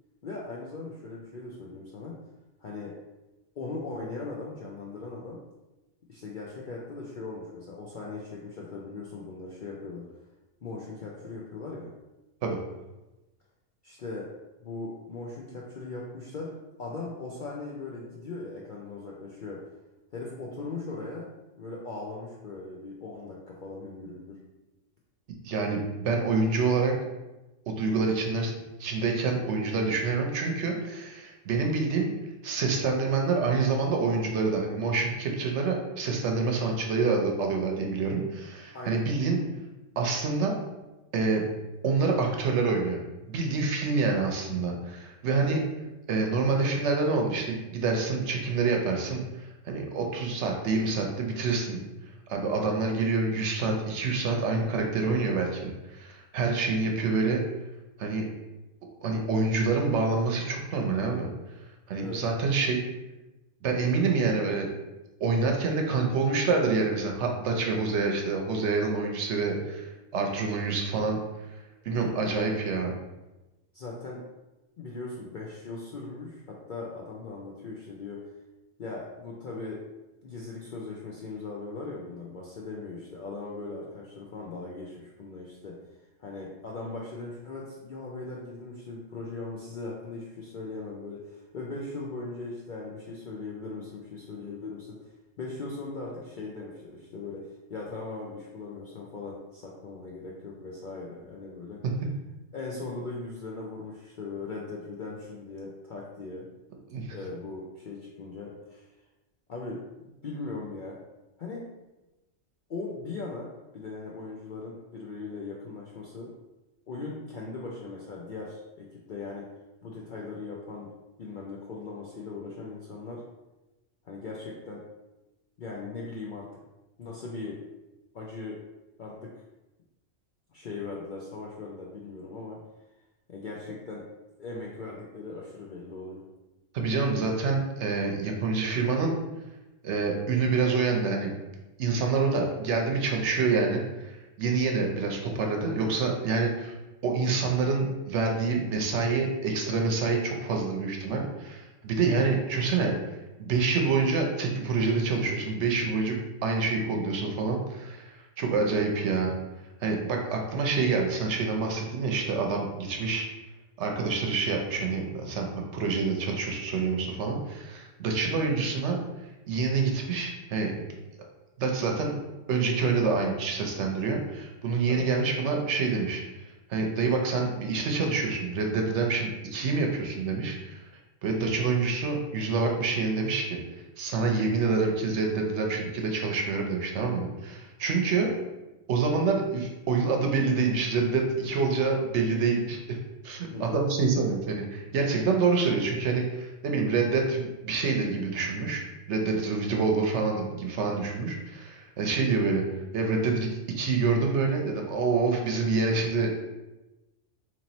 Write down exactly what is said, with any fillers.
Ve aynı zamanda şöyle bir şey de söyleyeyim sana. Hani onu oynayan adam, canlandıran adam işte gerçek hayatta da şey olmuş mesela o sahneyi çekmiş hatta biliyorsun bunları şey yapıyorlar. Motion capture yapıyorlar ya. Tabii. İşte bu motion capture yapmışlar. Adam o sahneyi böyle gidiyor ya ekrandan uzaklaşıyor. Herif oturmuş oraya böyle ağlamış böyle bir on dakika falan hüngür hüngür. Yani ben oyuncu olarak o duygular içinde, içindeyken oyuncuları düşünüyorum. Çünkü benim bildiğim seslendirmenler aynı zamanda oyuncuları da hani motion capture'ları seslendirme sanatçıları da alıyorlar diye biliyorum. Hani Aynen. bildiğin aslında e, onları aktörler oynuyor. Bildiğin film yani aslında. Ve hani e, normalde filmlerde ne olur işte gidersin çekimleri yaparsın. Hani otuz saatte yirmi saatte bitirirsin. Abi adamlar geliyor yüz saat iki yüz saat aynı karakteri oynuyor belki de. Her şeyini yapıyor böyle. Hani hani oyuncuların bağlanması çok normal abi. Hani Evet. zaten şey ben eminim yani böyle oynarken de kanka olmuşlardır yani mesela Hattaç ve Hosea işte Hosea'nın oyuncusu ve Arthur'un oyuncusu falan bilmiyorum acayip ya. Zaten biliyorsun beş yıl sürmüş. Hatta adam da anlatıyor işte diyor. Ya bu tabii gizlilik sözleşmesi imzalıyorlar ya bunlar bahsedemiyor işte. Adama böyle arkadaşları falan dalga geçmiş bununla işte. Hani adam başta demiş evet ya beyler girdim işte bir projeye ama size hakkında hiçbir şey söyleyemem böyle. Ve beş yıl boyunca işte hani bir şey söyleyebilir misin bir şey söyleyebilir misin? Beş yıl sonunda artık şey demişler işte böyle ya tamam abi iş bulamıyorsan falan saklamana gerek yok vesaire. Hani böyle en sonunda da yüzlerine vurmuş işte böyle Red Dead Redemption diye tak diye e, bu şey çıkınca. Abi bilmiyorum ya. Hani o bir yana bir de yani oyuncuların birbiriyle yakınlaşması oyun kendi başına mesela diğer ekipte yani bu detayları yapan bilmem ne kodlamasıyla uğraşan insanlar hani gerçekten yani ne bileyim artık nasıl bir acı artık şey verdiler, savaş verdiler bilmiyorum ama ya gerçekten emek verdikleri aşırı belli oluyor. Tabii canım zaten e, yapımcı firmanın e, ünü biraz o yönde hani insanlar orada geldi mi çalışıyor yani yeni yeni biraz toparladı yoksa yani o insanların verdiği mesai ekstra mesai çok fazla büyük ihtimal. Bir de yani düşünsene beş yıl boyunca tek bir projede çalışıyorsun. Beş yıl boyunca aynı şeyi kodluyorsun falan. Çok acayip ya. Hani bak aklıma şey geldi. Sen şeyden bahsettin ya işte adam gitmiş arkadaşları şey yapmış hani sen projede çalışıyorsun söylüyor musun falan. Dutch'ın oyuncusuna yeğeni gitmiş. Hani Dutch zaten önceki oyunda da aynı kişi seslendiriyor. Bunun yeğeni Tabii. gelmiş buna şey demiş. Hani dayı bak sen bir işte çalışıyorsun. Red Dead Redemption ikiyi mi yapıyorsun demiş. Böyle Dutch'ın oyuncusu yüzüne bakmış yeğeni demiş ki sana yemin ederim ki Red Dead Redemption ikide çalışmıyorum demiş tamam mı? Çünkü o zamanlar oyunun adı belli değilmiş. Red Dead iki olacağı belli değilmiş. Hı hı. Adam şey sanıyormuş hani. Gerçekten doğru söylüyor. Çünkü hani ne bileyim Red Dead bir şeydir gibi düşünmüş. Red Dead Revolver falan gibi falan düşünmüş. Yani şey diyor böyle. Ya Red Dead ikiyi gördüm böyle dedim. Of bizim yeğen şimdi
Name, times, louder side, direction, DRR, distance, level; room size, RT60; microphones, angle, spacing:
voice 1, 0.2-2.2 2.6-2.9 3.6-5.4 6.1-10.0 10.6-11.9 13.8-14.3 14.6-16.5 16.8-19.6 20.1-21.3 21.6-24.4 38.7-39.0 62.0-62.2 71.9-72.2 73.7-74.2 74.8-78.3 78.8-79.8 80.2-85.8 86.2-95.0 95.4-101.8 102.5-106.5 107.1-108.9 109.5-111.0 111.4-111.7 112.7-116.3 116.9-119.5 119.8-120.9 121.2-123.2 124.0-124.8 125.6-126.5 127.0-127.6 128.1-128.6 129.0-129.4 130.5-132.6 133.3-134.0 134.4-136.3 168.2-168.4 174.9-175.0 188.2-188.3 193.5-193.8, left 3 dB, 60° left, -3 dB, 0.5 m, -39 dB
voice 2, 25.4-26.9 27.7-28.5 28.8-32.1 32.4-39.4 40.0-40.6 41.1-41.5 41.8-43.0 43.3-45.7 46.1-49.2 49.6-51.8 52.3-57.4 58.0-58.2 59.0-61.3 61.9-62.9 63.6-64.7 65.2-71.2 71.8-72.9 106.9-107.1 136.7-139.2 139.8-141.3 141.8-146.7 147.0-152.9 153.4-156.1 156.4-159.3 159.8-163.3 163.8-169.0 169.5-170.8 171.6-172.1 172.5-176.2 176.7-180.8 181.2-188.3 188.9-193.0 193.2-203.5 203.8-206.3, right 4 dB, 65° right, 2 dB, 0.9 m, -27 dB
3.0 x 2.9 x 4.0 m, 1.0 s
omnidirectional pair, 1.3 m